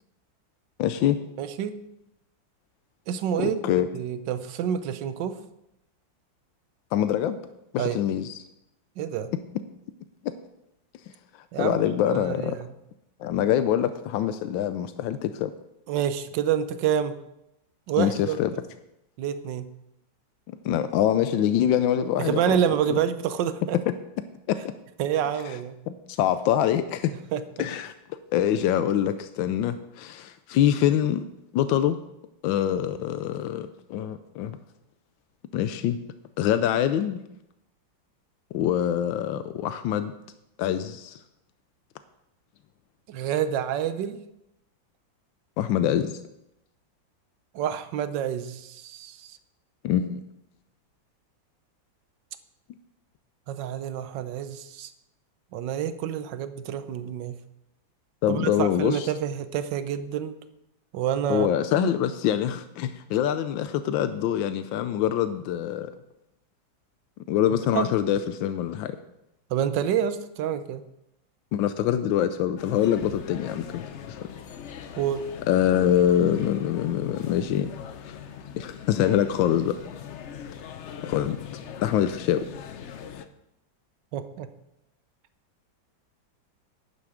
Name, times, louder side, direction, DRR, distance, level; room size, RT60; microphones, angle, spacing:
voice 1, 0.8-1.2 3.4-3.9 6.9-7.4 7.7-8.3 11.6-12.6 13.2-15.5 18.0-18.5 20.6-22.6 22.9-23.0 23.9-24.0 24.5-24.6 25.5-25.6 25.9-27.1 27.6-27.9 28.3-31.2 31.5-32.0 32.4-34.6 35.5-36.0 36.4-37.2 38.5-40.1 40.6-41.2 45.6-46.2 49.8-50.2 58.2-59.1 61.3-65.9 67.3-69.0 71.5-74.2 75.5-77.7 78.0-78.2 78.6-79.7 81.0-81.4 81.8-82.5, left 10 dB, 90° left, 10 dB, 1.4 m, -24 dB
voice 2, 1.4-1.8 3.1-5.4 7.8-8.0 9.0-9.3 11.5-11.8 12.1-12.6 15.9-17.1 17.9-18.4 19.2-19.7 22.2-23.8 25.0-25.7 27.3-27.7 43.1-44.2 47.5-49.4 53.5-54.9 55.5-57.4 58.3-60.4 60.9-61.5 61.8-61.9 67.7-67.9 69.5-70.8 75.0-75.2 84.1-84.5, right 9 dB, 75° right, 11 dB, 1.4 m, -28 dB
sound 1, 72.6-83.3, left 8 dB, 70° left, 0.6 m, -41 dB
11.5 x 9.4 x 5.0 m, 0.85 s
omnidirectional pair, 2.1 m